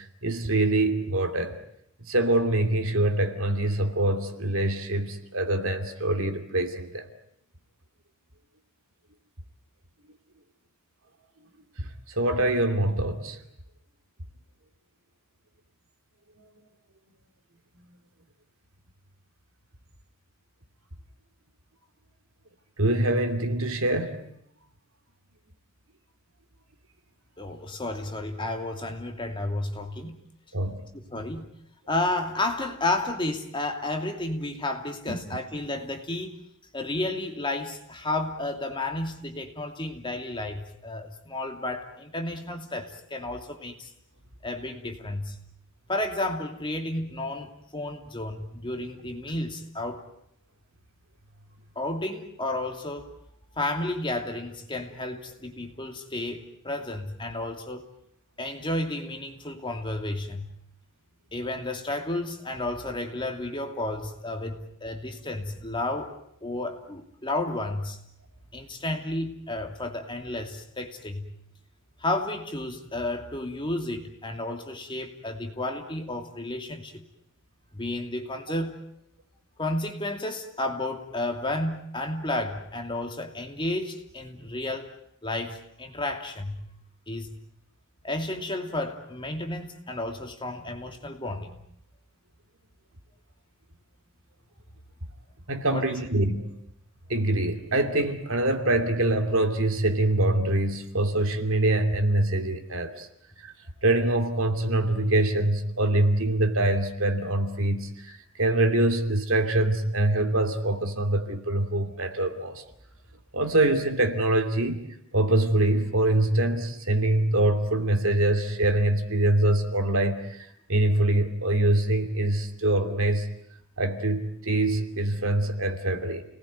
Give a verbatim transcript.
is really important. It's about making sure technology supports relationships rather than slowly replacing them. So, what are your more thoughts? Do you have anything to share? Oh, sorry, sorry. I was unmuted. I was talking. Okay. So sorry. Uh, after after this, uh, everything we have discussed, I feel that the key really lies how uh, the manage the technology in daily life. Uh, small but international steps can also make a big difference. For example, creating non-phone zone during the meals out outing or also family gatherings can help the people stay present and also enjoy the meaningful conversation. Even the struggles and also regular video calls uh, with uh, distance loud or loud ones instantly uh, for the endless texting. How we choose uh, to use it and also shape uh, the quality of relationship being the concept consequences about uh, when unplugged and also engaged in real life interaction is essential for maintenance and also strong emotional bonding. I What do you completely agree. I think another practical approach is setting boundaries for social media and messaging apps. Turning off constant notifications or limiting the time spent on feeds can reduce distractions and help us focus on the people who matter most. Also, using technology purposefully, for instance, sending thoughtful messages, sharing experiences online meaningfully, or using is to organize activities with friends and family.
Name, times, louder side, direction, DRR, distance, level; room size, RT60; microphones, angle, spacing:
voice 1, 0.0-1.6 2.0-7.0 11.8-13.4 22.8-24.2 30.5-30.9 31.1-31.2 35.1-35.2 95.5-96.5 97.1-103.1 103.4-103.5 103.8-112.6 113.3-114.8 115.1-123.3 123.8-126.2, right 1 dB, 65° right, 6 dB, 2.7 m, -24 dB
voice 2, 27.4-30.2 31.1-31.5 31.9-36.4 36.7-43.9 44.4-45.4 45.9-50.0 51.8-53.1 53.6-57.9 58.4-60.5 61.3-66.1 66.4-68.0 68.5-71.3 72.0-77.0 77.7-78.8 79.6-84.9 85.2-86.6 87.1-87.3 88.0-91.5 95.7-95.9, left 2 dB, 20° left, 4 dB, 2.7 m, -32 dB
29.5 x 19.5 x 9.4 m, 0.77 s
head